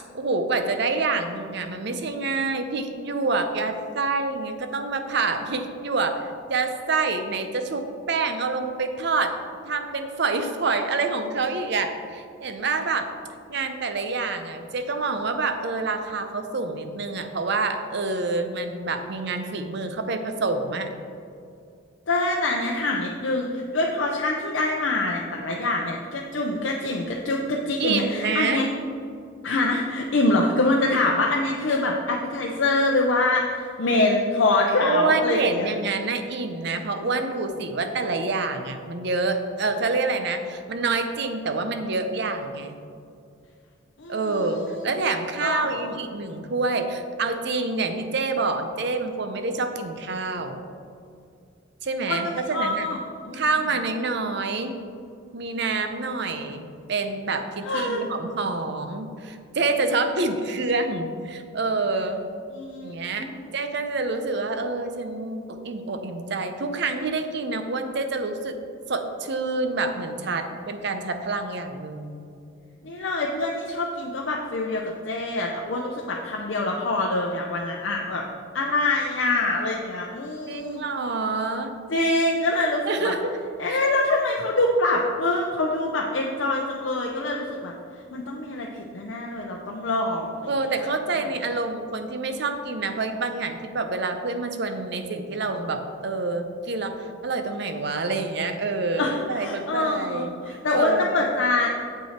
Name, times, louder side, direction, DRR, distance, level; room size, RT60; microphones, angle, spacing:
voice 1, 0.1-6.2 6.5-9.4 9.6-13.1 13.5-20.9 27.8-28.6 34.8-42.8 44.1-50.6 51.8-52.9 53.3-54.8 55.3-62.2 62.8-68.6 68.9-72.3 80.5-81.7 82.9-83.4 83.7-83.8 90.5-101.2, right 3 dB, 60° right, 7 dB, 0.6 m, -27 dB
voice 2, 22.1-28.7 29.4-35.7 44.0-44.8 45.4-45.8 52.1-53.0 53.3-53.4 57.6-58.0 62.5-63.4 72.8-78.2 78.5-80.8 81.9-83.1 83.6-87.7 88.1-88.7 88.9-90.5 99.0-101.7, left 2 dB, 70° left, 0 dB, 0.6 m, -25 dB
7.6 x 5.7 x 4.3 m, 2.4 s
head